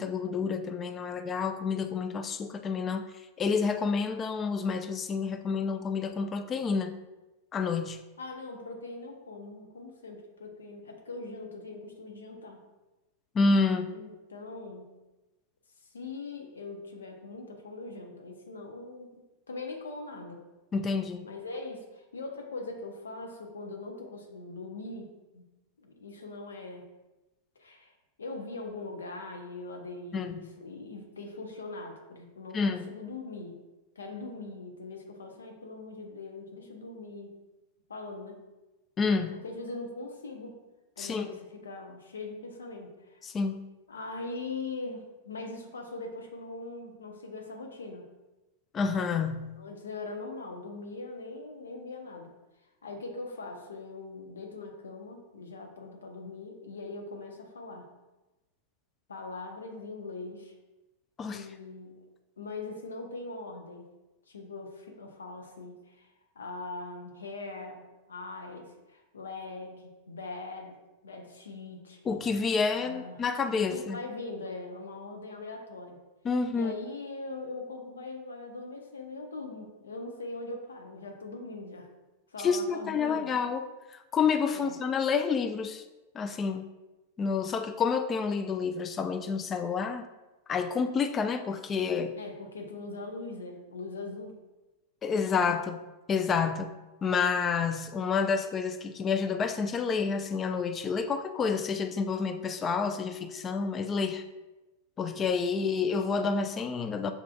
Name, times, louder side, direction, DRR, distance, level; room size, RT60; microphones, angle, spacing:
voice 1, 0.0-3.1 3.4-7.0 7.5-8.0 13.3-13.9 20.7-21.3 30.1-30.5 32.5-32.9 39.0-39.4 41.0-41.4 43.2-43.7 48.7-49.6 61.2-61.4 72.1-74.0 76.2-76.7 82.4-85.8 86.1-86.7 87.2-90.0 90.5-92.1 95.0-96.7 97.0-104.2 105.0-107.1, left 5 dB, 25° left, 7 dB, 0.3 m, -29 dB
voice 2, 8.2-12.6 13.9-14.9 15.9-20.4 21.2-25.5 25.8-26.9 27.6-27.9 28.2-33.6 34.0-37.3 37.9-38.4 39.4-40.6 41.0-43.2 43.9-48.0 49.6-52.3 52.8-57.9 59.1-60.5 61.3-62.1 62.4-63.9 64.3-70.8 71.0-72.0 72.7-73.2 73.6-76.0 76.5-81.9 82.3-83.3 84.5-84.7 92.2-94.4, left 3 dB, 70° left, 3 dB, 0.6 m, -41 dB
6.5 x 2.4 x 2.3 m, 1.0 s
figure-of-eight pair, 90°, 0 cm